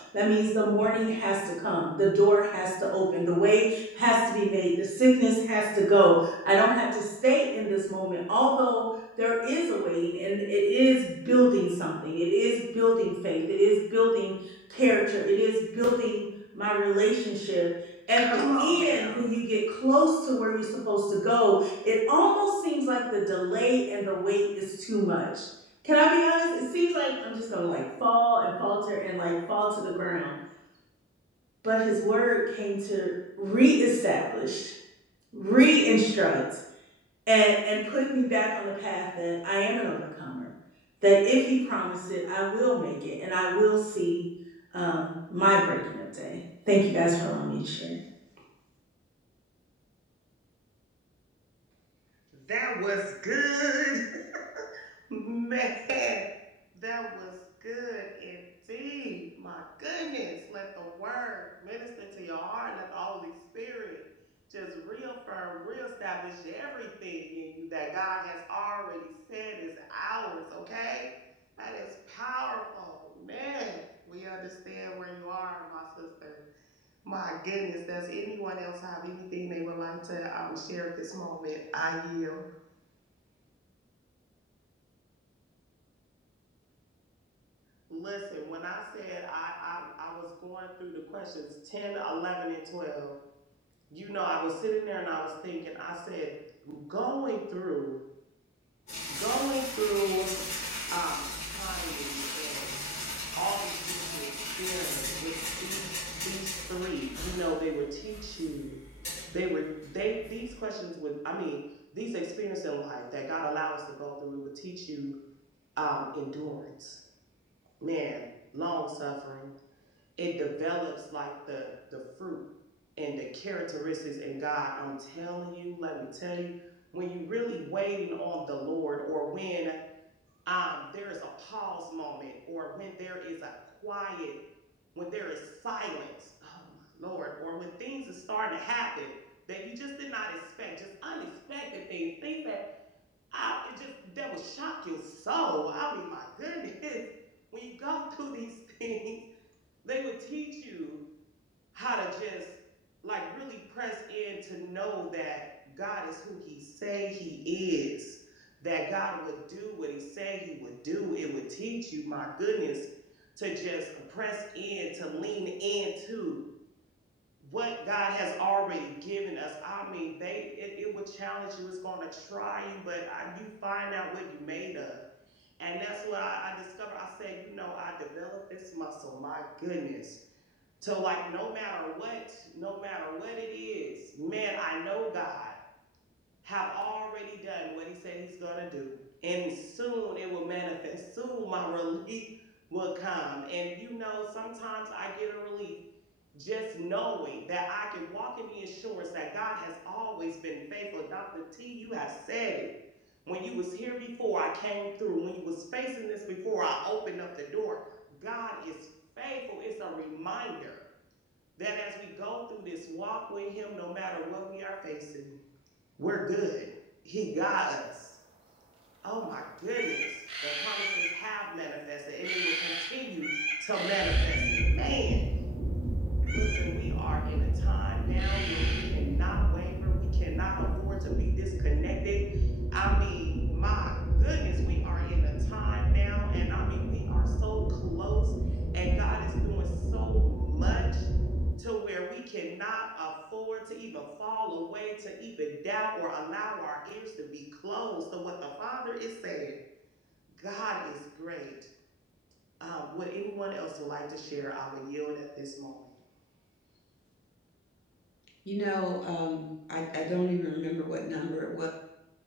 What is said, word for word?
That means the morning has to come. The door has to open. The way has to be made. The sickness has to go. I don't have to stay in this moment, although there is a waiting, and it is building something. It is building faith. It is building character. It is building my relationship. At the end, when you get close to where you're supposed to go, it almost seems like the delay and the wait is too much. Can I be honest? It seems like I'm just going to like fall and falter and like fall to the ground. But his word came to reestablish, re-instruct, and, and put me back on the path that I am an overcomer. That if he promised it, I will make it, and I will see um, my breaking of day. Thank you guys for allowing me to share. That was good. Man, that was good indeed. My goodness, let the word minister to your heart. Let the Holy Spirit just reaffirm, reestablish everything in you that God has already said is ours, okay? That is powerful. Man, we understand where you are, my sister. My goodness, does anyone else have anything they would like to um, share at this moment? I yield. Listen, when I said I, I, I was going through the questions ten, eleven, and twelve, you know, I was sitting there and I was thinking, I said, going through, going through um, timing and all these experiences with these, these three, you know, they would teach you, they would, they, these questions would, I mean, these experiences in life that God allows us to go through would teach you um, endurance. Man, long suffering. It develops like the, the fruit and the characteristics in God. I'm telling you, let me tell you, when you really waiting on the Lord, or when um, there is a pause moment, or when there is a quiet, when there is silence, oh my Lord, or when things are starting to happen that you just did not expect, just unexpected things, things that I, it just that will shock your soul. I mean, my goodness. When you go through these things, they will teach you how to just like really press in to know that God is who he say he is, that God would do what he say he would do. It would teach you, my goodness, to just press in, to lean into what God has already given us. I mean, they it, it would challenge you. It's going to try you, but I, you find out what you're made of. And that's what I, I discovered. I said, you know, I developed this muscle, my goodness. So like, no matter what, no matter what it is, man, I know God have already done what he said he's going to do. And soon it will manifest. Soon my relief will come. And you know, sometimes I get a relief just knowing that I can walk in the assurance that God has always been faithful. Doctor T, you have said it. When you was here before, I came through. When you was facing this before, I opened up the door. God is faithful. It's a reminder that as we go through this walk with him, no matter what we are facing, we're good. He got us. Oh my goodness. The promises have manifested, and it will continue to manifest. Man, listen, we are in a time now where we cannot waver. We cannot afford to be disconnected. I mean, my goodness, we are in a time now, and I mean, we are so close, and God is doing so much to where we cannot afford to even fall away, to even doubt or allow our ears to be closed to what the Father is saying. God is great. Um, would anyone else would like to share? I will yield at this moment. You know, um, I, I don't even remember what number, what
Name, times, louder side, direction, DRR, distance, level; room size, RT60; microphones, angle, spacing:
voice 1, 0.1-8.8 9.2-14.3 14.7-16.3 16.5-17.7 18.1-25.5 25.8-30.3 31.6-33.1 33.4-34.7 35.3-36.4 37.3-40.5 41.0-44.2 44.7-46.4 46.7-48.0, right 1 dB, 50° right, -4 dB, 0.9 m, -25 dB
voice 2, 18.1-19.3 52.3-56.2 56.7-58.4 58.7-64.0 64.5-71.1 71.6-76.4 77.0-82.4 87.9-93.1 93.9-96.3 96.6-98.0 99.1-100.3 100.9-102.8 103.4-105.3 105.6-108.8 109.3-111.6 111.9-115.2 115.8-117.0 117.8-118.3 118.5-119.5 120.2-122.4 123.0-126.5 126.9-129.8 130.5-133.5 133.8-134.3 135.0-139.1 139.5-142.6 143.3-147.0 147.5-148.5 148.8-149.2 149.8-151.0 151.7-152.4 153.0-162.9 163.4-166.4 167.4-175.0 175.6-180.2 180.8-185.5 186.4-189.0 189.2-192.2 192.7-195.8 196.3-202.7 203.3-207.8 208.2-208.7 209.2-210.8 211.6-215.4 216.0-216.7 217.0-218.1 219.0-223.3 223.6-225.2 226.3-238.3 238.7-241.1 241.6-249.6 250.4-251.5 252.6-256.0, right 2 dB, 85° right, 1 dB, 0.6 m, -36 dB
sound 1, 98.9-110.6, left 1 dB, 40° left, 1.3 m, -38 dB
sound 2, 219.3-219.4 219.7-221.2 222.2-222.9 223.2-224.7 226.2-226.7 227.9-228.0 228.2-228.8, right 2 dB, 30° right, 0.3 m, -33 dB
sound 3, 224.0-241.5, right 1 dB, 10° right, 0.9 m, -28 dB
voice 3, 258.5-261.7, left 1 dB, 60° left, -1 dB, 0.6 m, -32 dB
3.1 x 3.0 x 2.5 m, 0.85 s
head